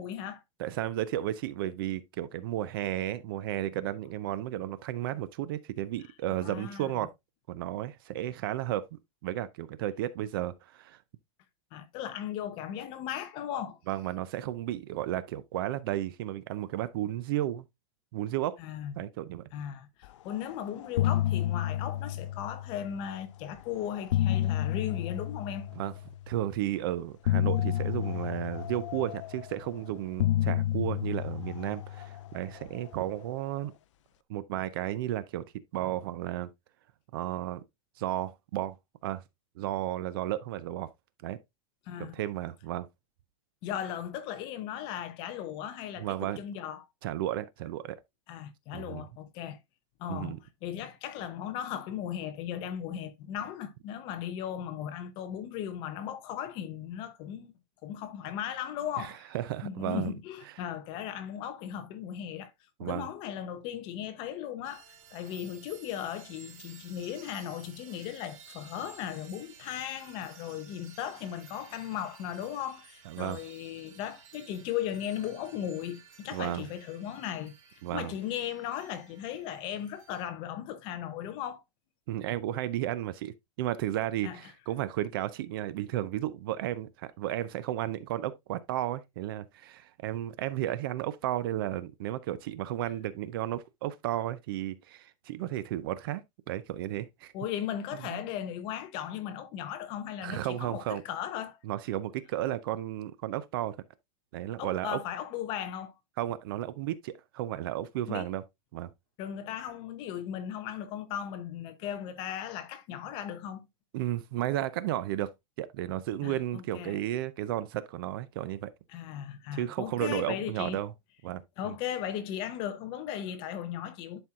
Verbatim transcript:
Mùi hả? Tại sao em giới thiệu với chị? Bởi vì kiểu cái mùa hè ấy, mùa hè thì cần ăn những cái món mà kiểu nó, nó thanh mát một chút ấy, thì cái vị ờ, giấm chua À, ngọt của nó ấy sẽ khá là hợp với cả kiểu cái thời tiết bây giờ. à tức là ăn vô cảm giác nó mát đúng không? Vâng, mà nó sẽ không bị gọi là kiểu quá là đầy khi mà mình ăn một cái bát bún riêu, bún riêu ốc À, đấy kiểu như vậy. à. Ủa nếu mà bún riêu ốc thì ngoài ốc nó sẽ có thêm à, chả cua hay hay là riêu gì đó đúng không em? Vâng, thường thì ở Hà Nội thì sẽ dùng là riêu cua chẳng hạn, chứ sẽ không dùng chả cua như là ở miền Nam. Đấy sẽ có một vài cái như là kiểu thịt bò hoặc là ờ, giò bò, à, giò là giò lợn không phải giò bò. Đấy, kiểu À, thêm vào. Vâng, giò lợn tức là ý em nói là chả lụa hay là cái vâng, cục vâng, chân giò? chả lụa đấy, chả lụa đấy. À, chả lụa, Ừ. ok. Ờ, Ừ. vậy chắc chắc là món đó hợp với mùa hè, tại giờ đang mùa hè cũng nóng nè. Nếu mà đi vô mà ngồi ăn tô bún riêu mà nó bốc khói thì nó cũng cũng không thoải mái lắm đúng không? Vâng, Ờ, kể ra ăn bún ốc thì hợp với mùa hè đó. Một cái vâng, món này lần đầu tiên chị nghe thấy luôn á. Tại vì hồi trước giờ chị chị chị nghĩ đến Hà Nội chị chỉ nghĩ đến là phở nè, rồi bún thang nè, rồi dìm Tết thì mình có canh mọc nè đúng không? dạ vâng, Rồi đó, chứ chị chưa bao giờ nghe đến bún ốc nguội. Chắc là chị vâng, phải thử món này. Mà vâng. chị nghe em nói là chị thấy là em rất là rành về ẩm thực Hà Nội đúng không? Ừ, em cũng hay đi ăn mà chị, nhưng mà thực ra thì À, cũng phải khuyến cáo chị như này. Bình thường ví dụ vợ em vợ em sẽ không ăn những con ốc quá to ấy, thế là em em thì đã thích ăn ốc to, nên là nếu mà kiểu chị mà không ăn được những cái con ốc ốc to ấy thì chị có thể thử món khác đấy kiểu như thế. ủa vậy mình có thể đề nghị quán chọn cho mình ốc nhỏ được không? Hay là nó chỉ Không, có không, một kích không, cỡ thôi? nó chỉ có một kích cỡ là con con ốc to thôi ạ. Đấy là gọi Ốc là ờ, ốc. phải ốc bươu vàng không? Không ạ, nó là ốc mít chị ạ, không phải là ốc bươu vàng Mít. đâu mà. Rồi người ta không, ví dụ mình không ăn được con to mình kêu người ta là cắt nhỏ ra được không? Ừ, may ra cắt nhỏ thì được chị ạ, để nó giữ À, nguyên ok. kiểu cái cái giòn sật của nó ấy, kiểu như vậy, À, chứ à, không không ok được đổi ốc vậy thì nhỏ chị đâu. Và ok vậy thì chị ăn được không vấn đề gì tại hồi nhỏ chị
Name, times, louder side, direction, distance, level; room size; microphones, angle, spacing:
voice 1, 0.0-0.4 6.3-6.9 11.7-13.8 18.6-19.0 19.5-25.7 41.9-42.2 43.6-46.9 48.3-49.6 50.0-57.5 57.8-59.3 59.6-62.5 62.8-81.6 84.2-84.4 97.3-101.6 104.6-105.9 108.1-108.3 109.2-113.7 116.2-117.0 118.9-120.8 121.6-124.2, left 10 dB, 30° left, 0.8 m, -37 dB
voice 2, 0.6-7.1 7.5-11.0 13.9-17.6 18.1-18.6 19.0-19.4 25.8-25.9 26.3-33.7 34.3-36.5 37.1-37.6 38.0-38.7 39.0-39.2 39.6-40.9 41.2-41.4 42.0-42.9 46.0-46.4 47.0-48.0 48.7-49.0 50.1-50.4 59.0-60.1 62.8-63.1 73.1-73.4 76.3-76.7 77.8-78.1 82.1-96.2 96.5-97.3 98.1-98.2 100.2-101.0 101.6-103.8 104.3-105.0 106.2-108.4 108.7-108.9 113.9-115.3 115.6-118.7 119.5-120.9 121.2-121.7, right 13 dB, 45° right, 0.5 m, -33 dB
sound 1, 20.3-20.5 20.8-23.1 23.8-26.2 27.2-29.7 30.2-32.8, left 13 dB, 65° left, 0.5 m, -30 dB
sound 2, 64.6-80.2, right 7 dB, 75° right, 2.4 m, -55 dB
11.0 x 4.4 x 2.4 m
supercardioid pair, 170°, 17 cm